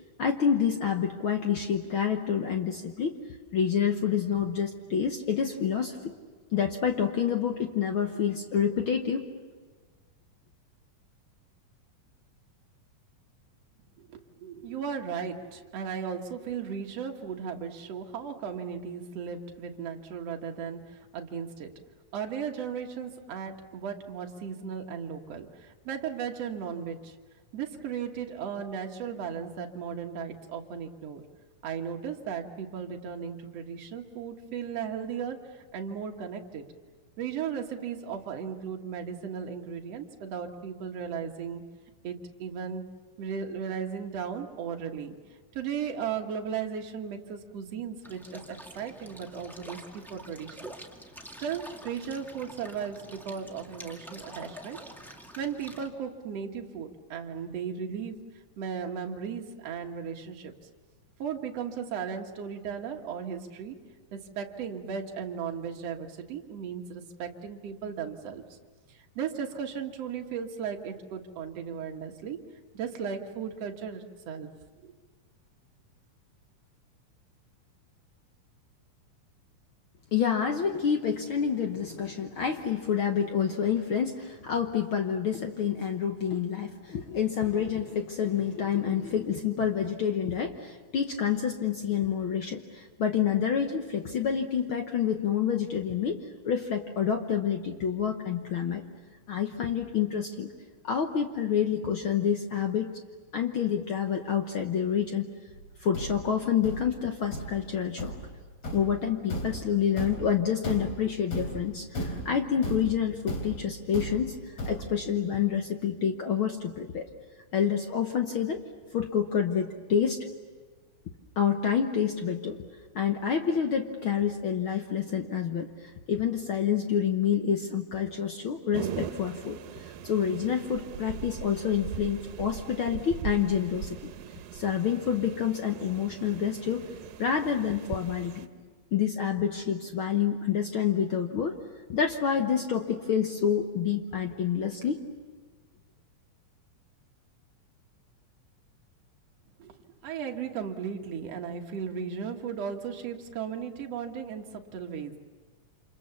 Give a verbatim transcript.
I think this habit quietly shape character and discipline. Regional food is not just taste, it is philosophy. That's why talking about it never feels repetitive. You are right, and I also feel regional food habits show how communities lived with nature rather than against it. Earlier generations ate what more seasonal and local, whether veg or non-veg. This created a natural balance that modern diets often ignore. I noticed that people returning to traditional food feel healthier and more connected. Regional recipes often include medicinal ingredients without people realizing it even re- realizing down orally. Today, uh, globalization mixes cuisines, which is exciting but also risky for tradition. Still, regional food survives because of emotional attachment. When people cook native food and they relieve me- memories and relationships, food becomes a silent storyteller or history. Respecting veg and non veg diversity means respecting people themselves. This discussion truly feels like it could continue endlessly, just like food culture itself. Yeah, as we keep extending the discussion, I feel food habit also influence how people view discipline and routine in life. In some region, fixed meal time and fi- simple vegetarian diet teach consistency and moderation. But in other region, flexible eating pattern with non-vegetarian meal reflect adaptability to work and climate. I find it interesting how people rarely question these habits until they travel outside their region. Food shock often becomes the first cultural shock. Over time, people slowly learn to adjust and appreciate difference. I think regional food teaches patience, especially when recipe take hours to prepare. Elders often say that food cooked with taste or time tastes better. And I believe that carries a life lesson as well. Even the silence during meal is some cultures show respect for food. So regional food practice also influence hospitality and generosity. Serving food becomes an emotional gesture rather than formality. This habit shapes value, understand without word. That's why this topic feels so deep and endlessly. I agree completely, and I feel regional food also shapes community bonding in subtle ways.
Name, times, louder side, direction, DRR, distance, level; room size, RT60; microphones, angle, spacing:
voice 1, 0.2-3.2 3.5-6.1 6.5-9.3 80.1-98.8 99.3-100.5 100.8-102.9 103.3-105.3 105.8-108.1 108.7-117.1 117.5-118.6 118.9-120.2 121.4-122.6 122.9-134.1 134.5-136.8 137.2-138.5 138.9-141.6 141.9-145.0, left 8 dB, 70° left, 4 dB, 1.2 m, -28 dB
voice 2, 14.0-21.7 22.1-27.2 27.5-31.2 31.6-36.6 37.2-41.6 42.0-42.8 43.2-45.2 45.5-50.7 51.4-54.8 55.4-58.2 58.6-60.5 61.2-63.8 64.1-68.6 69.2-72.4 72.7-74.5 74.8-74.9 149.6-149.7 150.0-155.2, right 7 dB, 55° right, 2 dB, 2.3 m, -36 dB
sound 1, 48.0-55.9, right 1 dB, ahead, 1.0 m, -47 dB
Thump thud, 105.5-115.1, equal, 45° left, 4.7 m, -36 dB
sound 2, 128.7-138.5, right 9 dB, 85° right, 2.7 m, -40 dB
28.5 x 27.5 x 7.1 m, 1.4 s
omnidirectional pair, 3.9 m